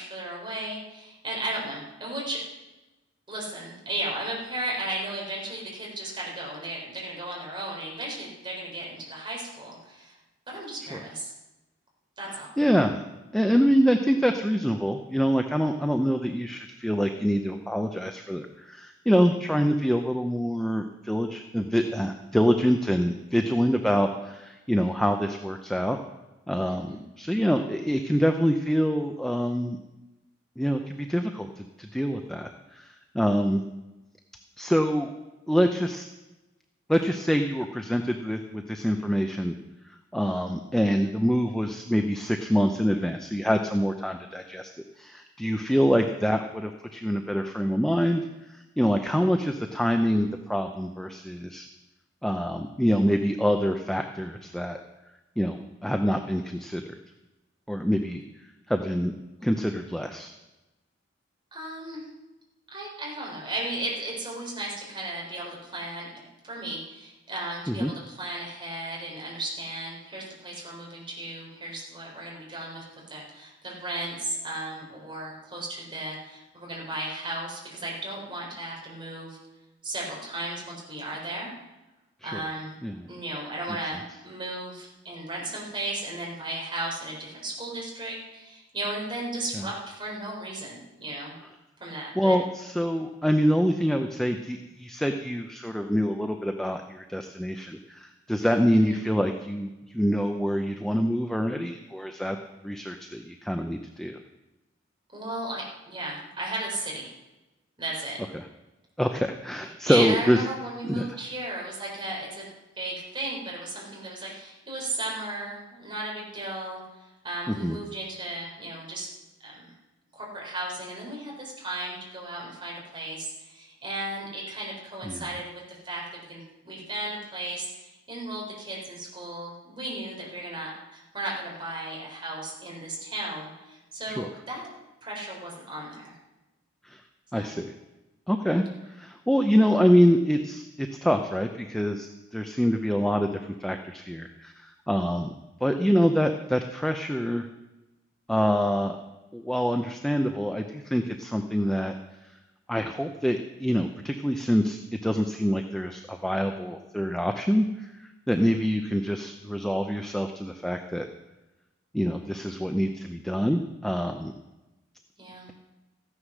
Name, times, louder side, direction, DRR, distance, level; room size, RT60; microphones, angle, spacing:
voice 1, 0.0-2.4 3.3-10.2 10.5-11.3 12.2-12.5 26.9-27.0 45.7-45.8 61.5-62.0 62.7-66.1 66.4-79.4 79.8-81.5 82.2-82.8 83.1-91.3 91.8-92.3 98.7-99.0 105.1-107.1 107.8-108.2 109.8-112.5 112.8-119.1 119.4-119.7 120.1-134.7 135.0-136.2 137.3-137.5 165.2-165.5, right 1 dB, 25° right, -2 dB, 4.0 m, -35 dB
voice 2, 12.6-13.0 13.3-26.0 26.5-29.8 30.6-33.6 34.6-35.1 35.5-36.1 36.9-39.5 40.1-44.7 45.0-48.2 48.5-51.7 52.2-54.8 55.4-56.8 57.7-58.2 58.7-59.1 59.4-60.3 67.7-67.9 82.2-82.4 82.8-83.1 89.5-89.7 92.2-102.4 102.6-104.2 108.3-108.4 109.0-110.4 110.9-111.1 117.5-117.8 125.1-125.3 134.1-134.3 136.8-137.0 137.3-137.7 138.3-138.6 138.9-143.3 143.6-145.3 145.6-147.5 148.3-149.0 149.3-151.9 152.7-161.1 161.9-164.3, equal, ahead, 4 dB, 0.6 m, -25 dB
14.5 x 9.9 x 6.2 m, 1.0 s
head